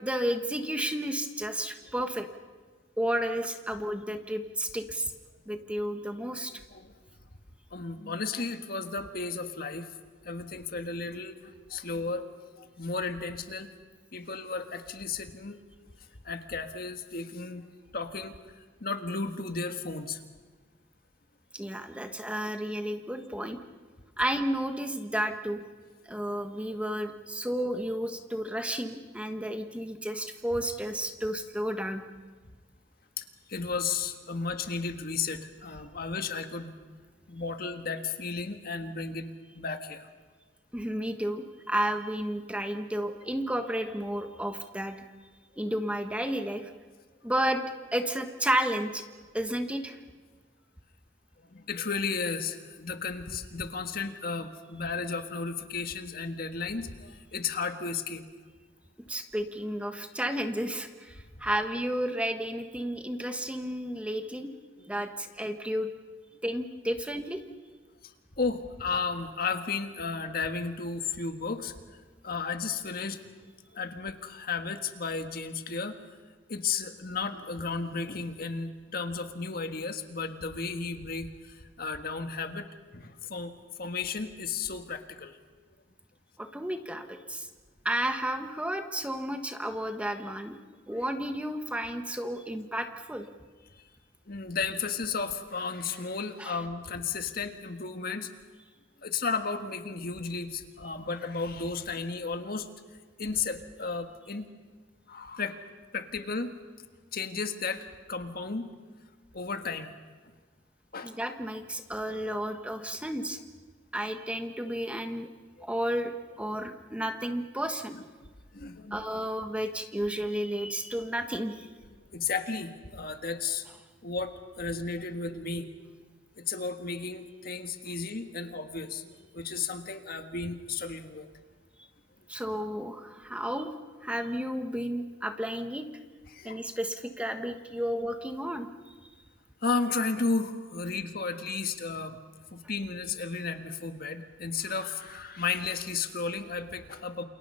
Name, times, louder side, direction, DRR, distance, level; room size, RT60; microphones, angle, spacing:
voice 1, 0.0-2.3 3.0-5.1 5.5-6.6 21.5-23.6 24.2-25.6 26.0-32.0 40.7-45.0 45.6-46.7 47.2-47.6 47.9-49.0 49.3-50.0 59.1-64.5 64.9-65.9 66.4-67.4 86.4-87.5 87.8-90.6 90.9-93.3 96.4-96.6 111.0-113.4 113.9-115.3 115.6-116.1 116.4-118.0 118.9-121.7 132.3-133.7 134.0-135.8 136.4-138.9, equal, 5° right, 6 dB, 1.3 m, -32 dB
voice 2, 6.5-7.0 7.7-9.9 10.2-13.7 14.1-15.6 16.2-18.3 18.8-20.2 22.3-22.4 33.2-36.7 37.3-39.3 39.5-40.1 51.4-58.2 64.8-64.9 68.0-68.1 68.4-73.3 73.7-76.0 76.5-82.7 82.9-83.5 83.8-85.4 94.3-98.3 99.0-102.7 103.2-104.5 105.1-105.6 105.9-106.5 107.1-108.7 109.3-109.9 110.9-111.1 115.6-115.7 117.9-118.0 118.5-119.0 121.9-123.7 124.0-125.9 126.4-131.3 136.3-136.6 139.6-142.2 142.5-147.2, left 4 dB, 55° left, 7 dB, 1.7 m, -34 dB
29.0 x 28.0 x 5.7 m, 1.4 s
head